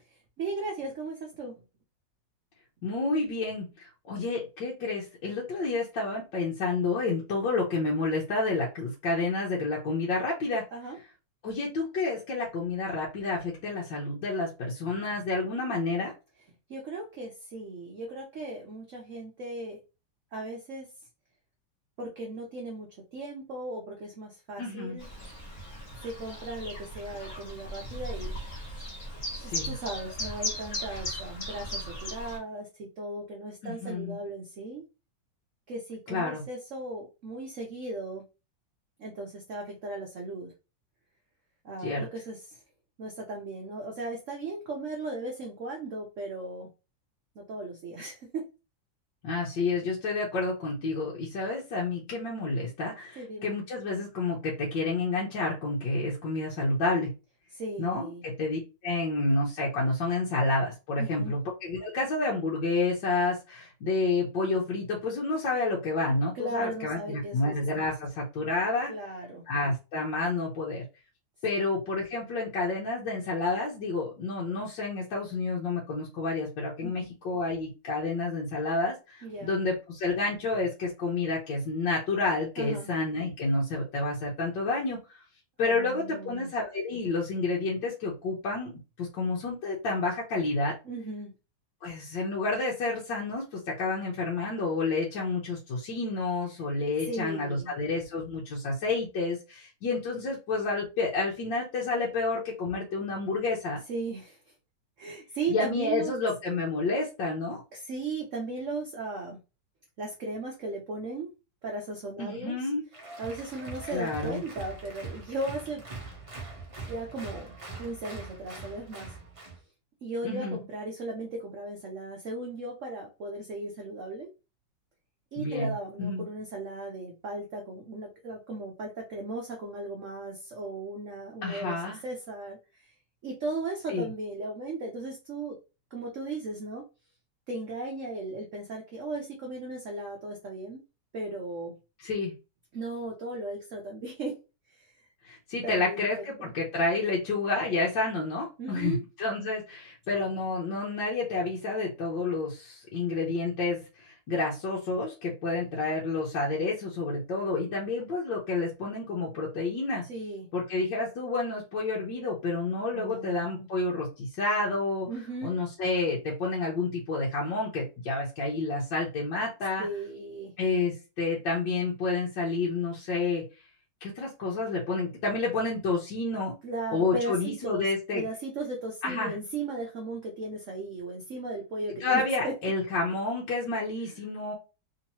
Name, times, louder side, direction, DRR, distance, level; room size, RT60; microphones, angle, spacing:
voice 1, 0.4-1.5 10.7-11.0 16.7-19.8 20.3-20.9 22.0-25.1 26.0-28.7 29.4-34.8 35.7-38.2 39.0-40.5 41.6-42.6 43.0-46.7 47.4-48.4 53.2-53.5 57.5-58.2 61.0-61.4 66.3-67.6 68.9-69.4 71.5-71.6 76.8-77.1 79.2-79.6 82.6-82.9 85.6-86.5 90.8-91.3 97.0-97.7 103.9-104.4 105.0-106.1 107.7-109.4 110.0-111.3 111.6-112.6 113.2-115.8 116.9-119.1 120.0-124.3 125.3-132.9 133.2-135.6 135.9-136.8 137.5-140.8 141.1-141.7 142.7-144.4 144.8-144.9 145.6-146.1 146.4-146.5 148.6-149.0 160.1-160.5 162.9-163.7 165.1-165.5 169.8-170.5 176.6-177.9 178.1-182.5, right 2 dB, 55° right, 0 dB, 0.9 m, -37 dB
voice 2, 2.8-10.6 11.4-16.1 24.6-25.0 29.4-29.7 33.6-34.2 36.1-36.4 41.8-42.1 49.2-57.1 57.8-68.9 69.5-70.8 71.4-85.0 85.6-90.7 91.8-103.8 105.5-107.6 112.2-112.8 113.9-114.4 120.2-120.6 125.4-125.7 126.0-126.3 131.4-132.0 133.9-134.1 142.0-142.3 145.2-160.0 160.5-165.1 165.4-169.9 170.6-173.4 174.0-176.5 176.9-178.2 179.0-179.4 182.0-184.6, left 3 dB, 70° left, -4 dB, 1.6 m, -29 dB
Chirp tweet, 25.0-32.4, left 1 dB, 35° left, 1.5 m, -37 dB
Applause, 112.9-119.6, right 3 dB, 25° right, 0.7 m, -42 dB
3.7 x 2.9 x 2.9 m, 0.28 s
omnidirectional pair, 2.1 m